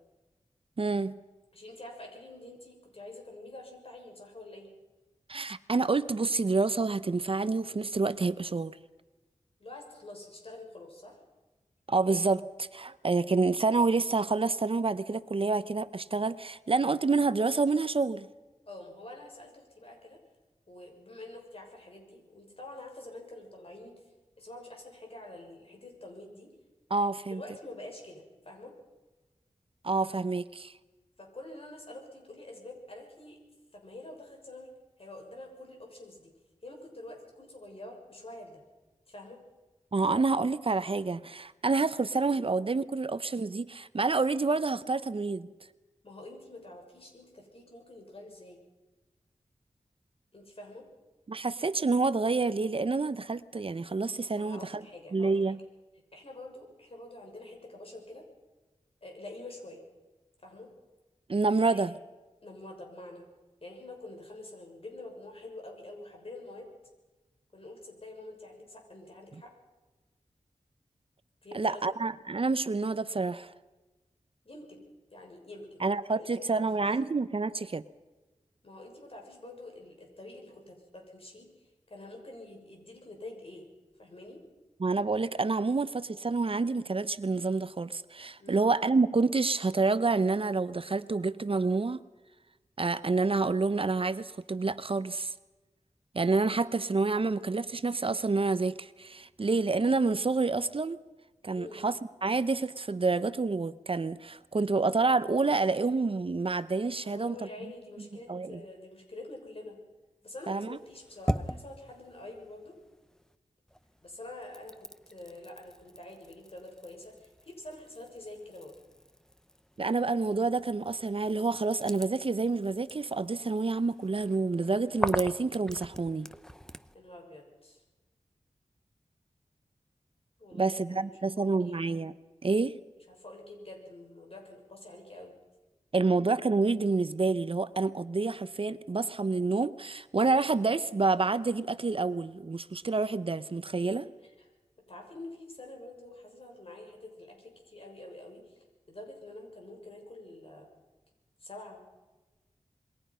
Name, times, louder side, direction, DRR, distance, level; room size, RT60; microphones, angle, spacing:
voice 1, 0.8-1.1 5.3-8.8 11.9-18.3 26.9-27.4 29.8-30.7 39.9-45.5 51.3-54.6 55.1-55.6 61.3-61.9 71.5-73.5 75.8-77.8 84.8-92.0 92.8-95.3 96.1-101.0 101.4-107.5 108.3-108.6 110.5-110.8 119.8-126.3 130.5-132.1 132.4-132.8 135.9-144.1, right 3 dB, 50° right, 14 dB, 0.8 m, -28 dB
voice 2, 1.5-4.7 9.6-11.2 18.7-20.2 20.7-24.1 24.4-26.5 27.3-28.7 31.2-33.4 33.7-34.7 35.0-36.3 36.6-38.6 39.1-39.4 42.8-42.9 46.0-48.6 50.3-50.9 54.3-55.4 56.1-58.2 59.0-59.8 60.4-60.7 61.7-61.8 62.4-63.2 63.6-66.7 67.5-69.5 71.4-72.0 74.4-74.8 75.1-76.9 78.6-83.7 84.0-84.4 88.4-88.7 101.6-101.8 107.0-109.8 110.2-112.8 114.0-118.7 126.9-127.8 130.4-131.1 131.4-131.8 133.1-135.3 143.8-144.5 144.9-150.7 151.4-151.8, left 2 dB, 50° left, 2 dB, 6.7 m, -47 dB
sound 1, 110.7-113.4 113.7-127.0, equal, 5° left, 1.0 m, -41 dB
27.5 x 22.0 x 5.7 m, 1.2 s
wide cardioid pair, 80°, 12 cm